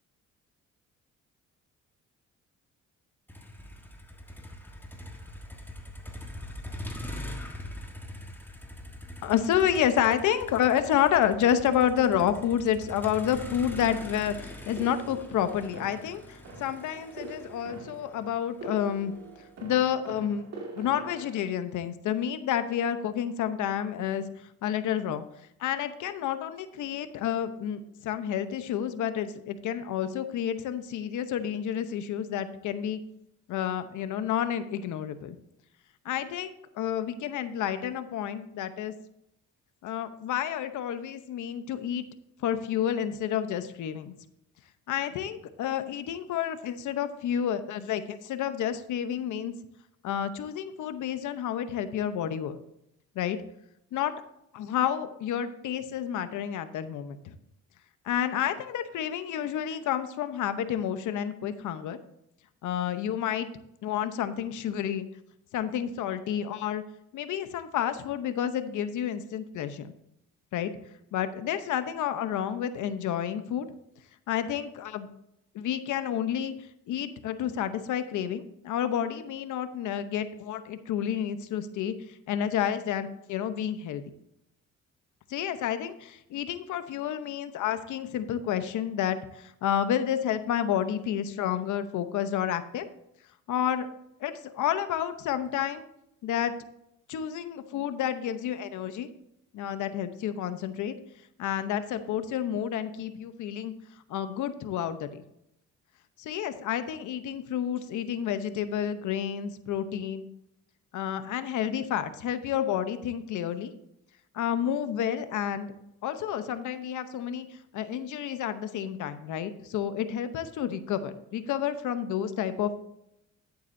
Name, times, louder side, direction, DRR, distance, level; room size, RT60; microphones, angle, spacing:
Motor vehicle (road), 3.3-19.4, left 1 dB, 5° left, 1.4 m, -43 dB
voice 1, 9.2-19.1 19.6-20.4 20.7-24.3 24.6-25.2 25.6-33.0 33.5-35.4 36.0-38.9 39.8-42.0 42.4-44.1 44.9-49.5 50.0-52.6 53.1-53.4 53.9-54.1 54.5-57.4 58.0-62.0 62.6-63.5 63.8-65.1 65.5-66.8 67.1-69.9 70.5-70.7 71.1-73.7 74.3-75.1 75.5-76.5 76.9-81.9 82.3-84.0 85.3-92.9 93.5-93.9 94.2-95.8 96.2-96.5 97.1-99.1 99.5-100.9 101.4-103.7 104.1-105.2 106.2-110.3 110.9-113.7 114.3-115.7 116.0-122.8, left 9 dB, 75° left, 10 dB, 0.9 m, -30 dB
sound 1, 13.8-21.5, right 3 dB, 60° right, 2.1 m, -44 dB
10.5 x 8.9 x 2.7 m, 0.80 s
cardioid pair, 90°, 30 cm